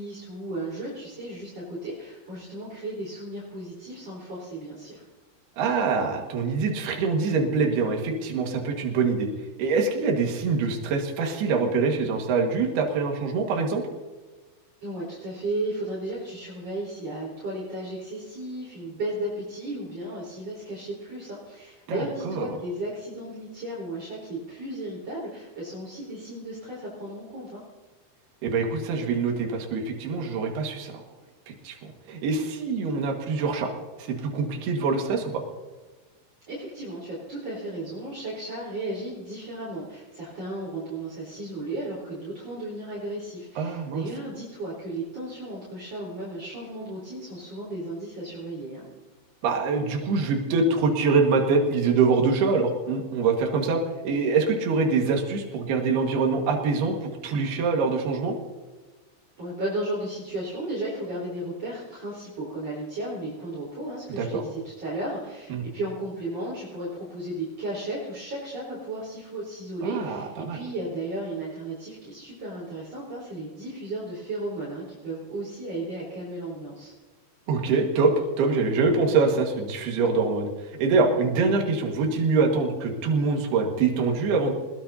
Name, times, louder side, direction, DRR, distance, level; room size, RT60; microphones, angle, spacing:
voice 1, 0.0-5.0 14.8-27.6 36.5-48.9 59.4-76.9, right 1 dB, 40° right, -6 dB, 5.1 m, -34 dB
voice 2, 5.6-9.3 9.6-13.8 21.9-22.6 28.4-31.0 31.5-31.8 32.1-33.7 34.0-35.4 43.6-44.1 49.4-58.4 64.2-64.4 65.5-65.6 69.8-70.6 77.5-84.5, right 4 dB, 75° right, 1 dB, 3.8 m, -24 dB
21.0 x 20.5 x 2.8 m, 1.3 s
omnidirectional pair, 4.6 m